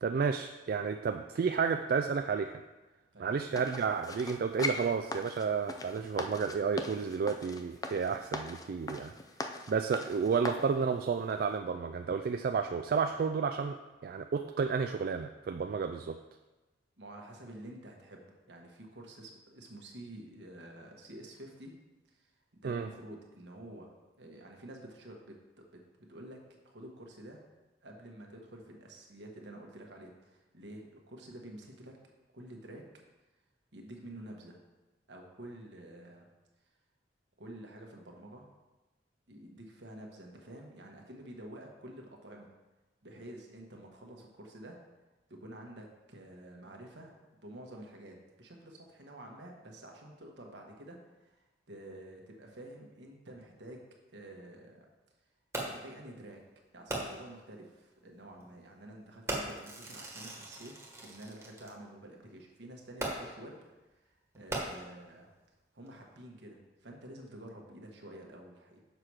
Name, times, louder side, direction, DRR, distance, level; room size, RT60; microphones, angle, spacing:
voice 1, 0.0-2.6 3.2-9.1 9.7-13.8 14.0-16.2 22.6-22.9, right 5 dB, 55° right, 7 dB, 0.3 m, -31 dB
sound 1, 3.5-10.7 11.2-11.3, left 2 dB, 20° left, 0.5 m, -40 dB
voice 2, 17.0-21.7 22.1-27.4 27.8-32.0 32.3-32.8 33.7-34.6 35.1-36.3 37.4-38.5 39.3-42.5 43.0-44.8 45.3-47.1 47.4-53.8 54.1-54.9 55.6-56.4 56.7-60.7 61.0-63.6 64.1-65.3 65.7-68.8, right 1 dB, 75° right, 1 dB, 1.3 m, -49 dB
Fireworks, 55.5-56.0 56.9-57.4 58.3-58.4 59.3-61.7 63.0-63.5 64.3-65.2 65.9-66.0, right 1 dB, 15° right, 1.3 m, -39 dB
6.7 x 5.8 x 4.8 m, 1.1 s
head